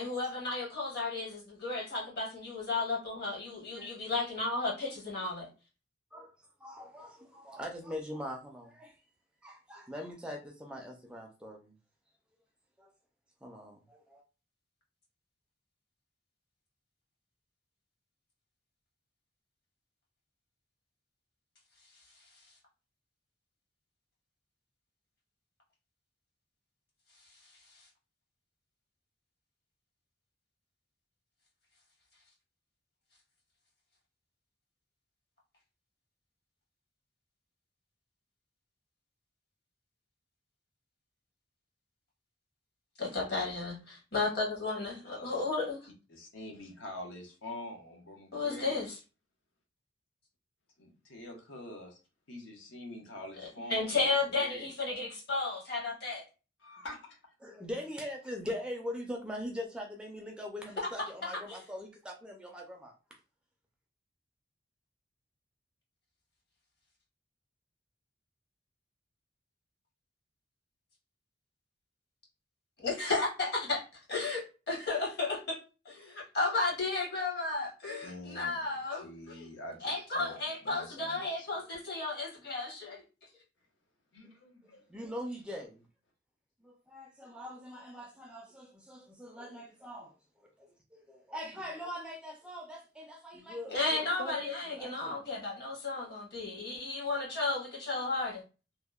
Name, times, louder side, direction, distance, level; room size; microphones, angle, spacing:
voice 1, 0.0-5.5 27.7-27.8 43.0-45.8 48.3-49.0 53.7-56.2 60.8-60.9 61.5-61.6 72.8-75.5 75.8-79.5 79.8-83.0 93.7-98.4, left 3 dB, 55° left, 1.1 m, -33 dB
voice 2, 6.6-8.9 9.4-11.7 12.8-12.9 13.4-14.2 57.4-62.9 84.9-85.8 86.6-90.1 90.4-94.3 94.6-95.3, left 1 dB, 5° right, 0.3 m, -42 dB
voice 3, 45.0-45.3 46.1-48.8 50.8-52.0 52.3-54.7 56.6-57.2 78.0-78.5 78.9-81.7 84.1-84.9, left 1 dB, 85° left, 0.7 m, -46 dB
2.7 x 2.0 x 2.2 m
head